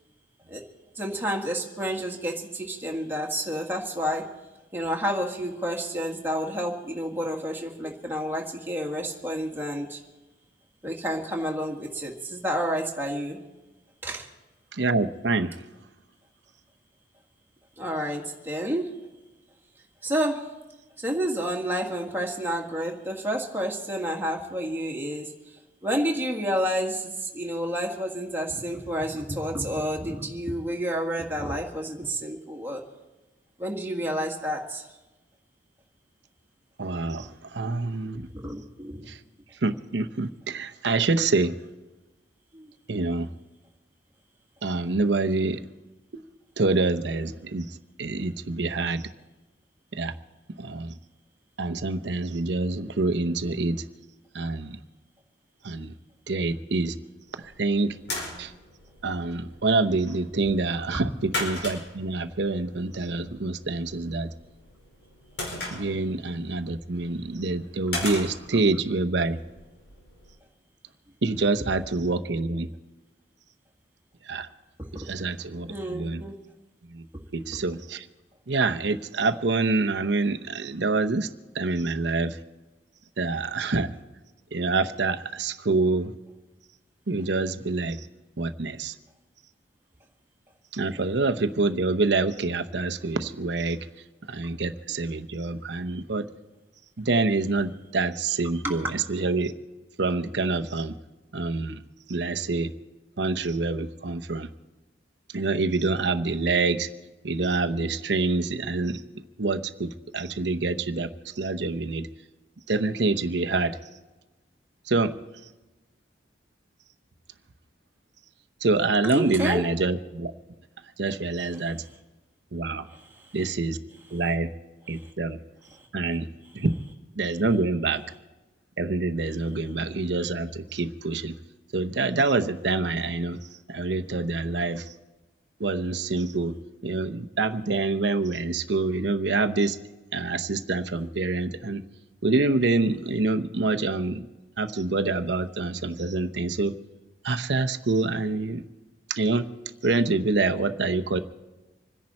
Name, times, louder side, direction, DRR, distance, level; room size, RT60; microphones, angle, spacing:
voice 1, 1.0-4.3 4.7-10.0 10.8-13.4 14.0-14.3 17.8-18.9 20.0-20.5 21.0-25.6 25.8-32.8 33.6-34.9 38.3-39.1 42.5-42.7 74.8-75.1 75.6-76.3 98.6-98.8 119.1-119.6 122.9-123.4 125.8-125.9, equal, 10° right, -1 dB, 1.9 m, -30 dB
voice 2, 14.7-15.6 36.8-38.3 39.1-39.2 39.6-41.6 42.9-43.3 44.6-45.6 46.6-49.1 49.9-50.1 50.6-50.9 51.6-53.8 54.3-54.8 55.6-55.9 56.3-57.0 57.4-58.0 58.4-58.5 59.0-64.3 65.7-69.4 71.2-72.7 74.2-74.5 74.9-76.2 76.9-77.0 77.3-78.1 78.5-81.3 81.5-82.4 83.2-83.9 84.5-86.1 87.1-88.1 88.4-88.9 90.7-93.9 94.3-96.3 97.0-99.5 100.0-100.9 101.3-101.8 102.1-102.7 103.2-104.5 105.3-106.9 107.2-109.0 109.4-112.1 112.7-113.8 114.9-115.2 118.6-120.3 121.0-121.8 122.5-122.9 123.3-123.8 124.1-124.5 124.9-125.4 125.9-126.3 126.5-126.7 127.2-128.0 128.8-131.3 131.7-134.9 135.6-136.6 136.8-139.8 140.1-141.8 142.2-144.3 144.6-146.8 147.2-148.6 149.1-149.5 149.8-151.2, right 3 dB, 70° right, 8 dB, 0.8 m, -26 dB
sound 1, 57.3-70.3, left 2 dB, 80° left, 5.0 m, -39 dB
26.5 x 10.5 x 4.4 m, 1.1 s
head